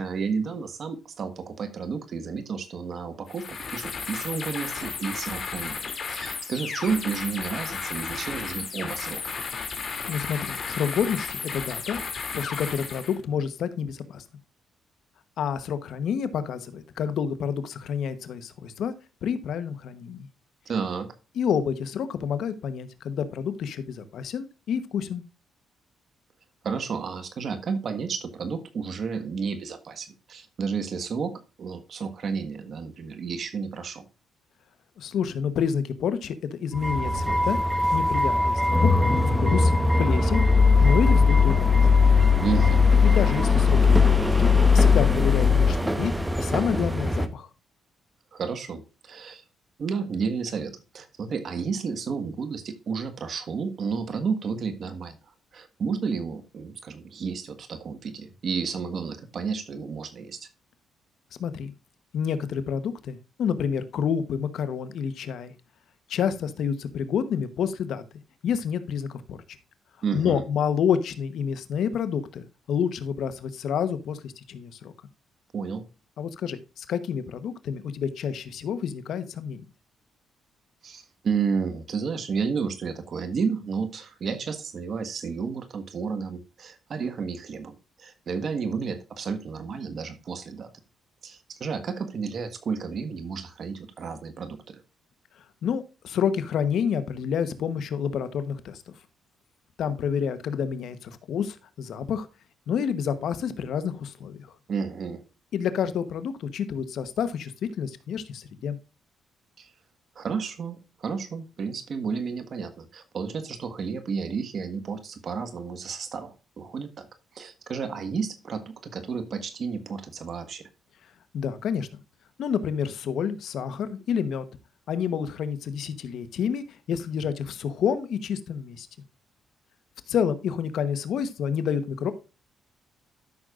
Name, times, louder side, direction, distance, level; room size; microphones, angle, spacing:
voice 1, 0.0-9.4 20.6-21.1 26.6-31.3 31.6-34.0 42.4-42.9 48.3-49.4 49.8-55.2 55.5-60.5 70.0-70.4 75.5-75.9 80.8-90.7 91.2-94.8 104.7-105.2 109.6-109.7 110.1-117.1 117.3-120.6, right 5 dB, 55° right, 1.4 m, -31 dB
sound 1, 3.3-13.2, left 5 dB, 50° left, 2.7 m, -34 dB
voice 2, 10.1-12.0 12.3-14.2 15.4-18.9 19.2-20.3 21.4-25.2 35.0-37.6 37.9-39.0 39.4-39.7 40.0-40.5 40.8-41.9 43.0-46.1 46.4-47.5 61.4-61.7 62.1-65.5 66.1-68.0 68.4-69.4 70.1-74.9 76.2-79.6 95.6-98.8 99.8-102.3 102.7-104.4 105.5-108.8 121.3-121.9 122.4-124.4 124.9-128.9 130.1-132.1, left 7 dB, 70° left, 1.0 m, -29 dB
sound 2, 36.7-47.3, equal, 10° right, 1.0 m, -26 dB
sound 3, 38.7-45.7, left 6 dB, 20° left, 1.2 m, -19 dB
13.5 x 6.3 x 2.5 m
cardioid pair, 90°, 0 cm